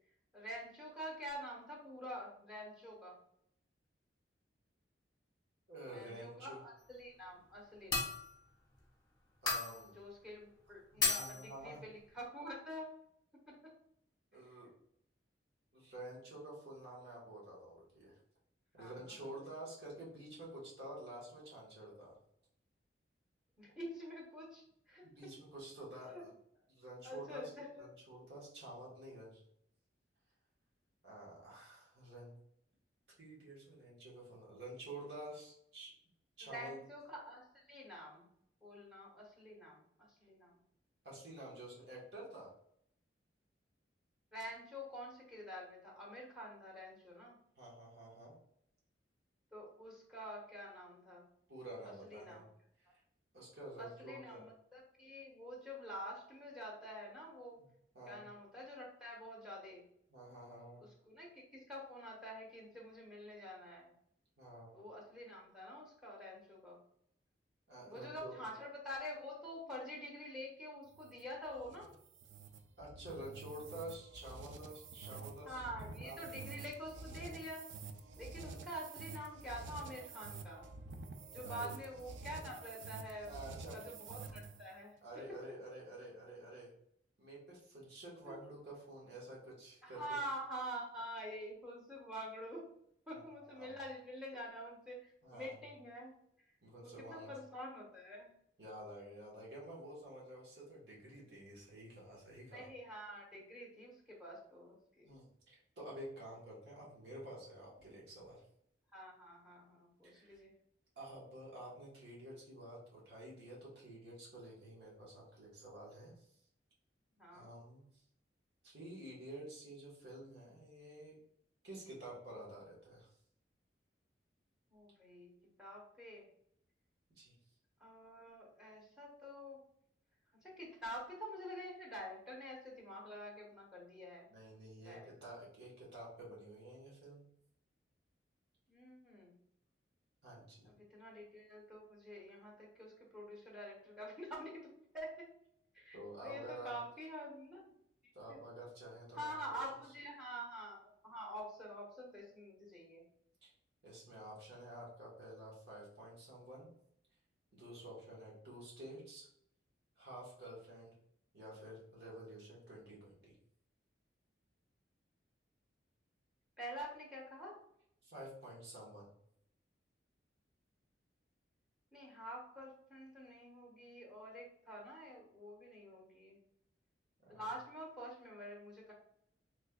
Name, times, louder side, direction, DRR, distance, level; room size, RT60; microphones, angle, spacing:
voice 1, 0.3-3.2 5.9-8.1 9.9-12.9 13.5-13.7 14.3-14.5 18.8-19.2 23.6-25.0 26.1-26.2 27.0-27.9 36.4-38.3 38.6-39.8 40.2-40.6 44.3-47.4 49.5-51.2 51.8-52.5 53.8-57.6 58.1-59.8 60.8-63.9 64.7-66.8 67.8-71.9 75.5-77.6 78.2-80.7 81.3-84.9 85.3-85.4 88.3-88.4 89.8-92.6 93.1-96.1 96.8-98.3 102.5-105.1 108.9-110.5 117.2-117.5 124.7-125.3 125.6-126.2 127.8-129.6 130.4-134.3 134.8-135.1 138.7-139.3 140.6-144.7 144.9-145.1 145.7-147.7 148.3-148.4 149.1-153.0 166.6-167.6 171.9-176.4 177.3-178.9, equal, 5° right, -3 dB, 0.9 m, -48 dB
voice 2, 5.7-6.6 9.4-9.9 10.9-11.8 14.3-14.7 15.7-18.2 18.7-22.2 25.0-26.3 26.7-27.5 27.8-29.4 31.0-32.4 33.2-35.9 36.4-36.8 41.0-42.5 47.6-48.3 51.5-52.4 52.9-53.0 53.3-54.4 57.6-57.7 57.9-58.2 60.1-60.8 64.4-64.7 67.7-68.4 72.8-76.4 81.4-81.7 83.2-83.8 85.0-86.7 87.2-90.0 93.1-93.2 93.6-93.8 95.2-95.5 96.6-97.3 98.6-102.7 105.0-108.4 110.0-110.4 111.0-116.2 117.3-117.8 118.6-121.1 121.6-123.1 127.2-127.3 134.3-137.3 140.2-140.7 145.9-146.7 148.1-149.6 153.4-153.5 153.8-156.7 157.5-159.3 160.0-160.9 161.3-163.3 168.0-169.1 177.2-177.5, right 1 dB, 65° right, -5 dB, 1.2 m, -50 dB
sound 1, 7.9-8.4 9.5-9.8 11.0-11.5, left 4 dB, 20° left, 0.8 m, -34 dB
sound 2, 70.8-84.7, right 4 dB, 80° right, 0.4 m, -50 dB
3.3 x 3.1 x 2.2 m, 0.69 s
head